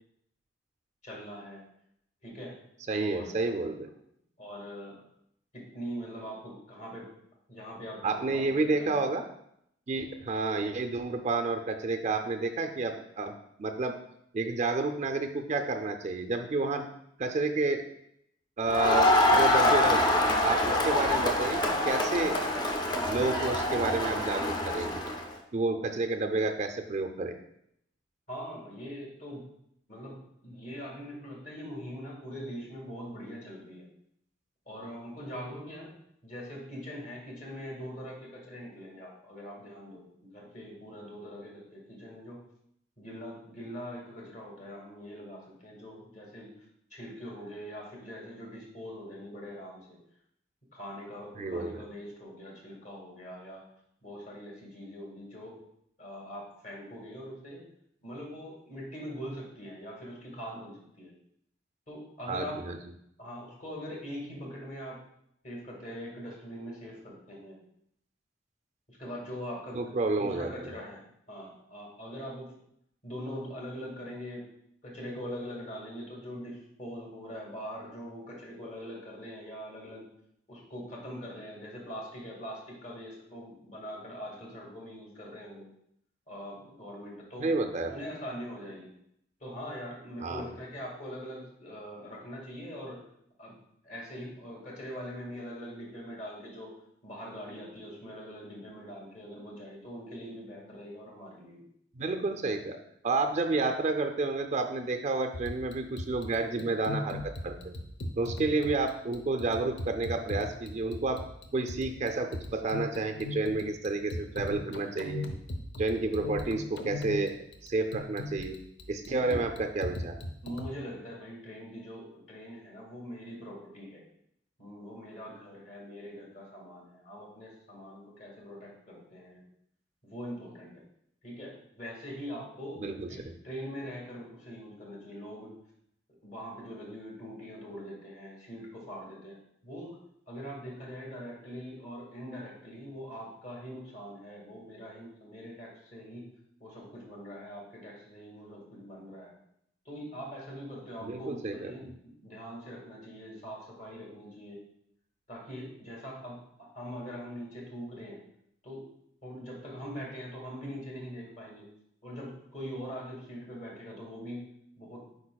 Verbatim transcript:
चलना है, ठीक है। सही है, और सही बोल रहे हैं। और कितनी मतलब आपको कहाँ पे, जहाँ पे आप आपने ये धूम्रपान भी करते देखा हैं। होगा कि हाँ, ये धूम्रपान और कचरे का आपने देखा कि अब अब मतलब एक जागरूक नागरिक को क्या करना चाहिए, जबकि वहाँ कचरे के अ, जो डब्बे होंगे, आप उसके बारे में बताइए कि कैसे लोगों को उसके बारे में आप जागरूक करेंगे कि वो कचरे के डब्बे का कैसे प्रयोग करें। हाँ ये तो मतलब, ये अभी मेरे को लगता है ये मुहिम ना पूरे देश में बहुत बढ़िया चल रही है। और उनको जागरूक यार, जैसे अब किचन है, किचन में दो तरह के कचरे निकलेंगे, आप अगर आप ध्यान दो, घर पे पूरा दो तरह के कचरे, किचन में जो गिल्ला गिल्ला एक कचरा होता है, हम ये लगा सकते हैं, जो जैसे छिलके हो गए, या फिर जैसे जो डिस्पोज हो जाएंगे बड़े आराम से, खाने का सही बोल खाने का रहे वेस्ट हो गया, छिलका हो गया, या बहुत सारी ऐसी चीजें होंगी जो अ, आप फेंकोगे और उससे मतलब वो मिट्टी में घुल सकती हैं, या फिर उसकी खाद बन सकती है। तो हैं। अगर हाँ जी, आप, हाँ जी। हाँ उसको अगर एक ही बकेट में आप सेव करते हैं, एक डस्टबिन में सेव करते हैं, उसके बाद जो आपका तो प्रॉब्लम हो दूसरा जाता है। कचरा है, हाँ, आ, अगर आप वो दोनों अलग अलग करेंगे, कचरे को अलग अलग डालेंगे, तो जो डिस्पोज हो रहा है बाहर, जो वो कचरे को अलग अलग कर रहे हैं या अलग अलग उसको खत्म कर रहे हैं, जैसे प्लास्टिक है, प्लास्टिक का वेस्ट को बनाकर आजकल सड़कों में यूज कर रहे हैं लोग, गवर्नमेंट, तो सही बताया उन्हें आपने। आसानी हो जाएगी। तो हाँ यार, मेरे को हाँ, लगता है कि आपको अलग अलग रखना चाहिए, और अब ऐसे ही अ, कचरे वाले में भी अलग अलग डिब्बे में डाल के, जो बाहर गाड़ी आती है उसमें अलग अलग डिब्बे में डाल के अगर वो जाए, तो उनके लिए भी बेहतर रहेगा और हमारे लिए भी। बिल्कुल सही कहा। और आप जब यात्रा करते होंगे तो आपने देखा होगा ट्रेन में भी कुछ लोग गैर जिम्मेदाराना हरकत करते हैं। तो उसके लिए भी आप उनको जागरूक करने का प्रयास कीजिए, उनको आप कोई सीख ऐसा कुछ बताना चाहें कि ट्रेन में किस तरीके से ट्रैवल करना चाहिए, ट्रेन की प्रॉपर्टीज को कैसे सेफ रखना चाहिए, इसके बारे में आपका क्या विचार है? मुझे लगता है भाई, ट्रेन की जो ट्रेन है ना, वो मेरी प्रॉपर्टी है, वो मेरा घर है, मेरे घर का सामान है, हम अपने सामान को कैसे प्रोटेक्ट करते हैं वो इम्पोर्टेंट है, ठीक है। वैसे ही आपको बिल्कुल ट्रे, सही। ट्रेन में रहकर उसे यूज करना चाहिए। लोग वहां पे जो लगी हुई टूटियां तोड़ देते हैं, सीट को फाड़ देते हैं, वो अगर आप देखा जाए डायरेक्टली और इनडायरेक्टली, वो आपका ही नुकसान है, वो मेरा ही नुकसान, मेरे टैक्स से ही वो सब कुछ बन रहा है, आपके टैक्स से ही वो सब कुछ बन रहा है। तो आप ऐसा क्यों करते हो? आपको बिल्कुल सही कह रहे हैं। भाई ध्यान से रखना चाहिए, साफ सफाई रखनी चाहिए, ताकि जैसा अब हम अगर हम नीचे थूक रहे हैं, तो और जब तक हम बैठे हैं तो हम भी नीचे नहीं देख पाएंगे, और जब कोई और आके उस सीट पे बैठेगा तो वो भी बहुत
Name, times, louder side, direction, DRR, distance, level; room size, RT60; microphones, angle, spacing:
voice 1, 1.0-1.6 2.2-2.6 3.0-3.4 4.4-5.0 5.5-7.2 7.5-9.1 28.3-29.5 29.9-33.8 34.7-42.4 43.0-46.5 46.9-50.0 50.7-53.6 54.0-55.6 56.0-57.6 58.0-61.1 61.9-62.7 63.2-65.0 65.4-67.6 68.9-69.8 70.2-72.6 73.0-74.4 74.8-80.0 80.5-85.7 86.3-87.5 87.9-88.9 89.4-93.0 93.4-93.5 93.8-96.7 97.0-101.6 119.1-119.4 120.4-124.0 124.6-129.4 130.0-130.7 131.2-135.5 136.2-139.4 139.6-140.0 140.3-146.3 146.6-149.3 149.9-154.6 155.3-158.2 158.6-158.9 159.2-161.7 162.0-164.5 164.8-165.1, equal, 40° left, -2 dB, 1.9 m, -42 dB
voice 2, 2.9-3.9 8.0-9.2 9.9-13.3 13.6-13.9 14.3-16.9 17.2-17.8 18.6-22.4 23.1-25.0 25.5-27.4 51.4-51.8 62.3-62.8 69.7-70.5 87.4-87.9 90.2-90.4 102.0-102.8 103.0-107.7 108.2-111.2 111.5-115.3 115.8-118.6 118.9-120.2 132.8-133.1 151.0-151.7, right 3 dB, 40° right, 6 dB, 0.4 m, -30 dB
Crowd, 18.7-25.3, left 1 dB, 25° left, 0.6 m, -25 dB
sound 1, 105.3-120.7, left 1 dB, 65° left, 0.6 m, -39 dB
8.5 x 4.9 x 2.3 m, 0.73 s
head